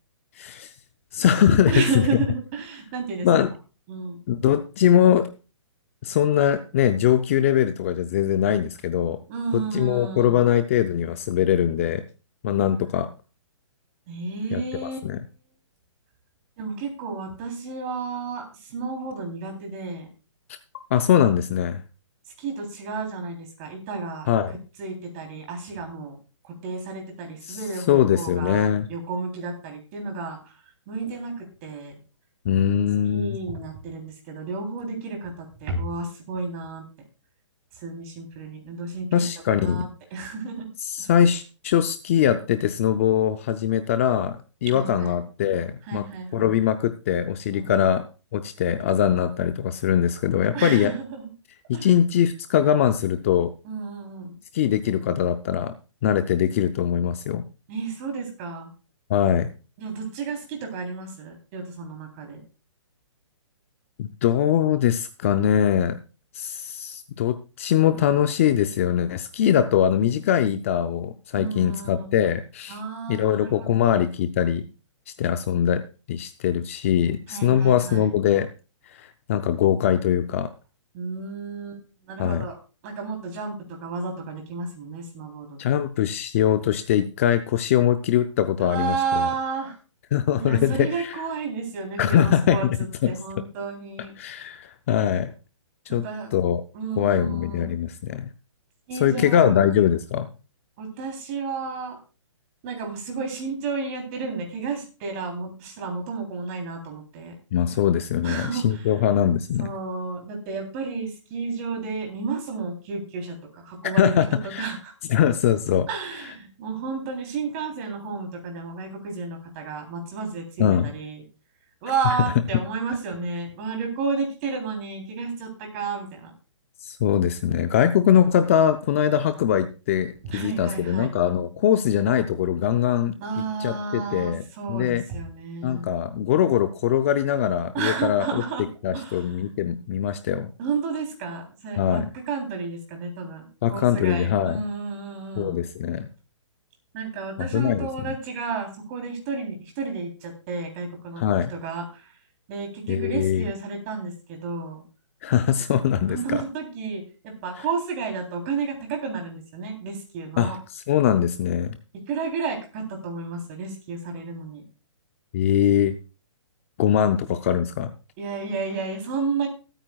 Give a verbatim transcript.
そうですね。なんていうんですかね。まあ、うん。どっちも、そんなね、上級レベルとかじゃ全然ないんですけど、うどっちも転ばん。ない程度には滑れるんで、まあ、なんとかやってますええ、ね。でも結構私はスノーボード苦手で、あ、そうなんですね。スキーと違うじゃないですか。板がくっはい。ついてたり、足がもう固定されてたり、滑る方そうですよ向がね。横向きだったりっていうのが向いてなくて、うースキーん。になってるんですけど、両方できる方って、うわ、すごいなーって、普通にシンプルに運動神経いいんだ確ろうかに、なーって。最初スキーやっててスノボを始めたら違和感があはいはい。って、はいまあ、はいはい。転びまくってお尻かうん。ら落ちてあざになったりとかするんですけど、やっぱりやいちにちふつか我慢すると、うんうんうん。スキーできる方だったら慣れてできると思いますよ。えー、そうですか。はい。じゃあ、どっちが好きとかありますりょうたさんの中で？どうですかね。すどっちも楽しいですよね。スキーだとあの短い板をうん最近使うんうん。って、いあー、ろいろこう小なるほど。回り聞いたりして遊んだりしてるし、はいスノボはスノはいはい。ボでなんか豪快というか、うーん、なるほはい。ど。なんかもっとジャンプとか技とかできますもんね、スノーボードって。ジャンプしようとして一回腰を思いっきり打ったことはありまして、あー、そいや、それがれで、怖いですよね、プロスポーツっそうて本そう。当に。はい。ちょっなんか、うと怖い思い出ありーん、ますね。そういう怪我は大丈夫ですか？私は、なんかもうすごい慎重にやってるんで、怪我してらも、したら元も子もないなと思って。まあそうですよね。慎重派なんですね。そう、だってやっぱりスキー場で見ますもん、救急車とか運ばれる人とか。そうそうそもう本当に新幹線のホームとかでも外国人の方が松葉杖つう。いてたうん。り、うわーって思いますよね。わー、旅行で来てるのに怪我しちゃったか、みたいな。そうですね。外国の方、この間白馬行って気づはいいたんですけど、はいはい。なんかあの、コースじゃないところガンガン行っちゃってあー、て、そうですで、よなんね。かゴロゴロ転がりながら上から落ちてきた人見て、見ましたよ。本当ですか？それバッはい。クカントリーですかね、多分。バッコークカントリーで、ス外。うんうんはい。そうでうんうん。すね。なんか私危の友ないですね。達がそこで一人に、一人で行っちゃって、外国のはい。人が。で、結局レスキューえされたんですけど、ー、そうなんですそのか。時、やっぱコース外だとお金が高くなるんですよね、レスキューあ、の。そうなんですね。いくらぐらいかかったと思います？レスキューされるのに。ええ、ごまんとかかかるんですか？いやいやいやいや、そんな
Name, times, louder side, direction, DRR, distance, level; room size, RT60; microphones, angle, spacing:
voice 1, 0.4-0.7 1.1-2.0 3.2-3.5 4.3-5.3 6.0-9.2 9.5-12.0 12.4-13.1 14.5-14.6 15.0-15.2 20.9-21.8 24.3-24.5 27.4-28.9 32.4-33.4 39.1-39.9 40.8-46.0 46.3-48.1 48.3-50.9 51.7-53.5 54.5-55.7 56.0-57.4 59.1-59.5 64.0-66.0 66.3-72.8 73.1-74.6 75.2-75.8 76.1-78.5 78.9-80.5 82.2-82.5 85.6-88.9 90.1-91.2 92.0-92.8 93.0-93.1 94.2-95.3 95.9-96.0 96.3-96.6 97.0-98.3 99.0-100.3 107.5-109.7 114.0-114.7 115.1-115.9 120.6-120.9 122.0-122.2 126.8-134.4 134.7-135.0 135.6-138.4 138.8-140.5 141.8-142.0 143.6-144.6 145.4-146.1 147.4-148.1 151.2-151.5 152.9-153.5 155.2-156.4 157.6-157.7 160.4-161.7 165.3-165.9 166.8-167.9, left 10 dB, 25° left, 9 dB, 0.5 m, -22 dB
voice 2, 1.7-3.3 3.9-4.2 9.3-10.4 14.1-15.0 16.6-20.1 22.4-24.3 24.8-26.1 26.4-30.5 30.9-31.9 33.1-36.8 37.8-40.7 41.0-41.1 44.7-45.2 45.8-46.5 47.5-47.9 50.5-51.3 51.7-51.9 53.6-54.3 57.7-58.7 59.8-62.4 71.3-72.1 72.7-74.1 77.3-78.1 80.9-82.6 82.8-85.6 88.6-89.8 90.4-92.7 93.1-94.1 95.9-96.4 96.7-97.7 98.9-99.6 100.8-102.0 102.6-107.3 108.2-108.9 109.6-114.2 114.6-114.9 115.9-121.2 121.8-126.3 130.2-131.1 133.2-135.9 137.7-138.6 138.9-139.4 140.6-145.6 146.9-151.2 151.5-152.1 152.5-154.8 156.1-160.6 162.1-164.6 168.2-169.5, right 4 dB, 25° right, 3 dB, 3.4 m, -32 dB
22.5 x 8.9 x 2.3 m, 0.33 s
hypercardioid pair, 165°, 16 cm